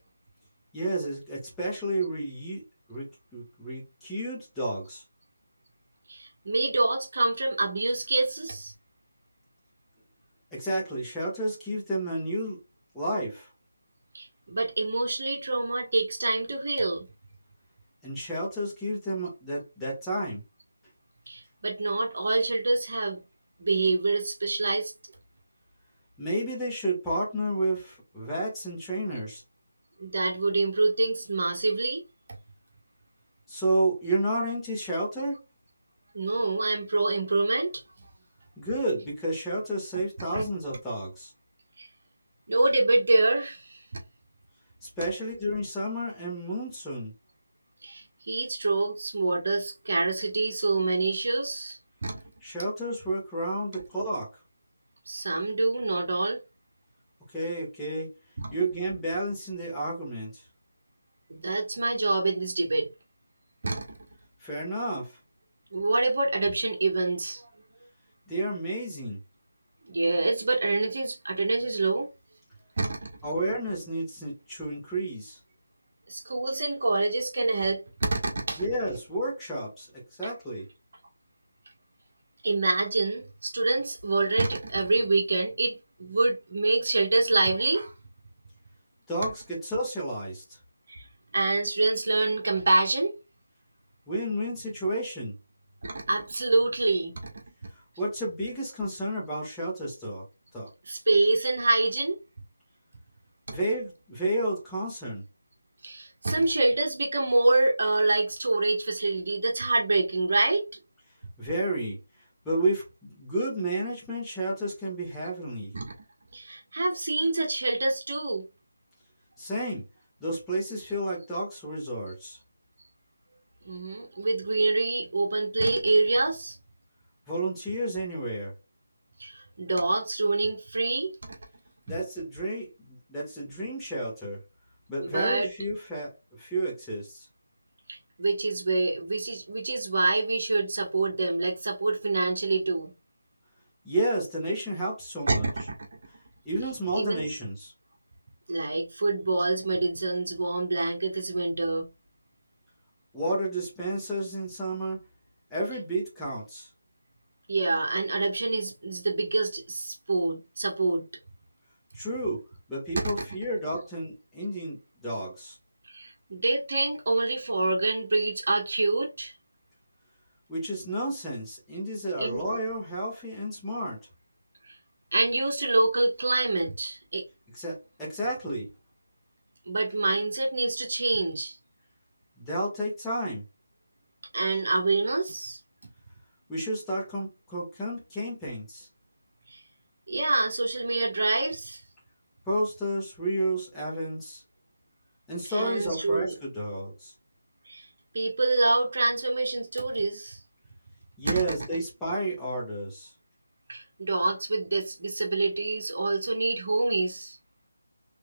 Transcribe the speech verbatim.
Yes, es- especially re- re- recruit dogs. Many dogs come from abuse cases. Exactly, shelters give them a new life, But emotionally, trauma takes time to heal. and shelters give them that, that time. But not all shelters have behavior specialized. Maybe they should partner with vets and trainers. That would improve things massively. So, you're not into shelter? No, I'm pro improvement. Good, because shelters save thousands of dogs, No debate there. especially during summer and monsoon. Heat strokes, water scarcity, so many issues. Shelters work round the clock. Some do, not all. Okay, okay. You're again balancing the argument. That's my job in this debate. Fair enough. What about adoption events? They are amazing. Yes, but attendance is, attendance is low. Awareness needs to increase. Schools and colleges can help. Yes, workshops, exactly. Imagine students volunteer every weekend. It would make shelters lively Dogs get socialized. and students learn compassion. Win win situation. Absolutely. What's your biggest concern about shelters, though? though? Space and hygiene. Veiled, veiled concern. Some shelters become more uh, like storage facility. That's heartbreaking, right? Very. But with good management, shelters can be heavenly. Have seen such shelters too. Same. Those places feel like dogs' resorts. Mhm. With greenery, open play areas, Volunteers anywhere. dogs running free. That's the dream. That's the dream shelter. But very But few fa- few exist. which is where which is which is why we should support them, like support financially too. Yes, the nation helps so much. Even small Even s- donations. like footballs, medicines, warm blankets this winter. Water dispensers in summer. Every bit counts. Yeah, and adoption is, is the biggest sport support. True, but people fear adopting Indian dogs, They think only foreign breeds are cute. which is nonsense. Indians are In loyal, healthy, and smart. and used to local climate. Eh, Exa- exactly. But mindset needs to change. They'll take time. And awareness. We should start com- co- com- campaigns, Yeah, social media drives posters, reels, events, and stories and of story. rescue dogs. People love transformation stories. Yes, they inspire others. Dogs with dis- disabilities also need homies.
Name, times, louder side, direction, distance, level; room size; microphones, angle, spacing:
voice 1, 0.7-2.6 2.9-5.0 10.5-12.6 12.9-13.5 18.0-20.4 26.2-29.4 33.5-35.4 38.6-41.3 44.8-47.1 52.4-54.3 57.3-58.1 58.5-60.4 64.4-65.2 68.3-69.2 73.2-75.4 78.6-80.6 89.1-90.4 94.1-95.3 98.0-100.2 100.5-100.7 103.5-105.2 111.4-112.0 112.5-115.7 119.4-119.8 120.2-122.4 127.3-128.5 131.9-134.4 134.9-136.1 136.4-137.3 143.8-145.5 146.5-147.7 153.1-155.0 155.5-156.7 161.9-162.4 162.7-165.6 170.5-174.0 177.5-178.7 182.4-183.4 186.5-188.9 192.5-194.4 195.3-197.1 201.2-203.1, right 1 dB, 5° left, 1.7 m, -31 dB
voice 2, 6.1-8.7 14.1-17.1 21.3-23.2 23.6-24.9 30.0-32.0 36.1-37.7 40.3-40.5 41.8-41.9 42.5-44.0 47.8-52.2 55.1-56.4 58.4-58.5 61.3-62.9 63.6-64.0 65.7-67.4 69.9-72.1 72.8-73.1 76.1-78.6 80.2-80.3 82.4-87.9 90.9-91.0 91.3-93.1 95.8-97.3 100.9-102.2 103.5-103.6 105.8-110.6 115.7-115.9 116.3-118.5 123.6-126.6 129.2-131.2 135.0-135.5 137.9-142.9 145.3-146.0 146.9-147.3 148.5-151.8 157.5-161.1 162.9-163.3 165.9-169.3 172.2-172.4 174.6-174.8 175.1-177.2 179.6-181.6 184.3-185.6 189.5-189.6 190.1-191.8 195.5-196.4 197.6-197.9 198.1-200.4 201.2-201.3 203.7-207.4, right 2 dB, 50° right, 1.5 m, -26 dB
4.7 x 3.3 x 2.3 m
figure-of-eight pair, 160°, 0 cm